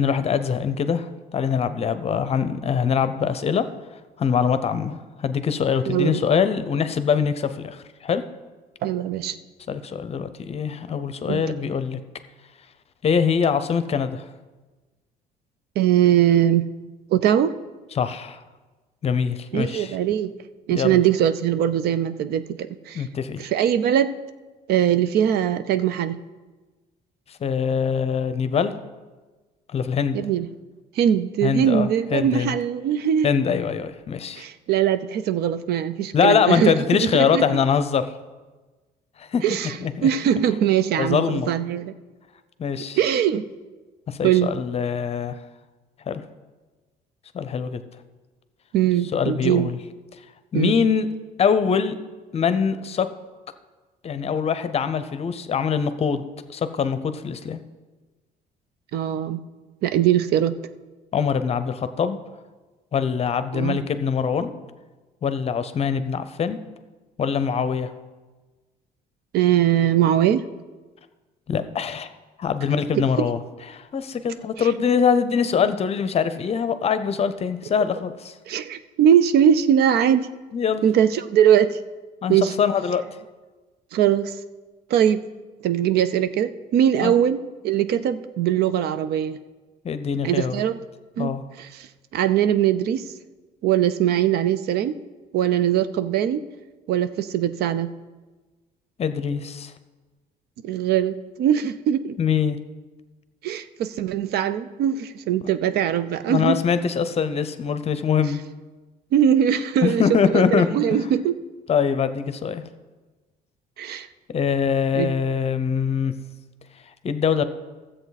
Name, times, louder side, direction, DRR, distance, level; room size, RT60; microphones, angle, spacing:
voice 1, 0.0-3.6 4.2-8.2 9.7-12.0 13.0-14.2 17.9-18.4 19.0-20.0 20.7-21.0 22.9-23.5 27.4-28.8 29.7-30.2 31.4-32.6 33.2-34.4 36.1-38.0 39.2-39.4 39.8-40.1 41.0-41.5 42.6-43.0 44.1-45.4 46.1-46.2 47.3-47.8 49.1-49.8 50.5-51.1 51.4-51.9 52.3-53.1 54.0-56.2 56.5-57.6 61.1-62.2 62.9-64.5 65.2-66.6 67.2-67.9 71.5-72.1 72.4-73.4 73.7-78.3 80.5-80.9 82.2-83.0 87.0-87.1 89.8-90.6 91.2-91.4 99.0-99.7 102.2-102.6 105.4-105.5 106.3-108.4 109.8-111.0 111.7-112.7 114.3-116.1 117.0-117.4, left 6 dB, 35° left, 11 dB, 0.7 m, -23 dB
voice 2, 5.9-6.2 8.8-9.3 11.3-11.4 15.8-16.7 17.1-17.5 19.5-20.3 20.7-23.0 23.4-24.2 24.7-26.2 30.1-30.5 31.0-33.5 34.4-36.7 37.0-37.4 39.4-39.7 40.0-41.9 43.0-43.5 44.2-44.5 48.7-49.7 50.5-50.8 58.9-59.4 59.8-60.5 63.5-63.8 69.3-70.5 73.0-73.1 74.6-74.7 78.5-80.3 80.8-81.8 82.3-82.5 83.9-84.3 84.9-85.2 85.6-89.4 90.2-90.8 91.2-91.3 91.6-91.9 92.1-93.0 93.6-95.0 95.3-96.4 96.9-97.9 100.6-102.2 103.4-106.6 109.1-110.0 110.3-111.4 113.8-114.1 114.9-115.1, right 10 dB, 70° right, 12 dB, 0.5 m, -21 dB
13.5 x 7.7 x 4.1 m, 1.3 s
cardioid pair, 110°, 17 cm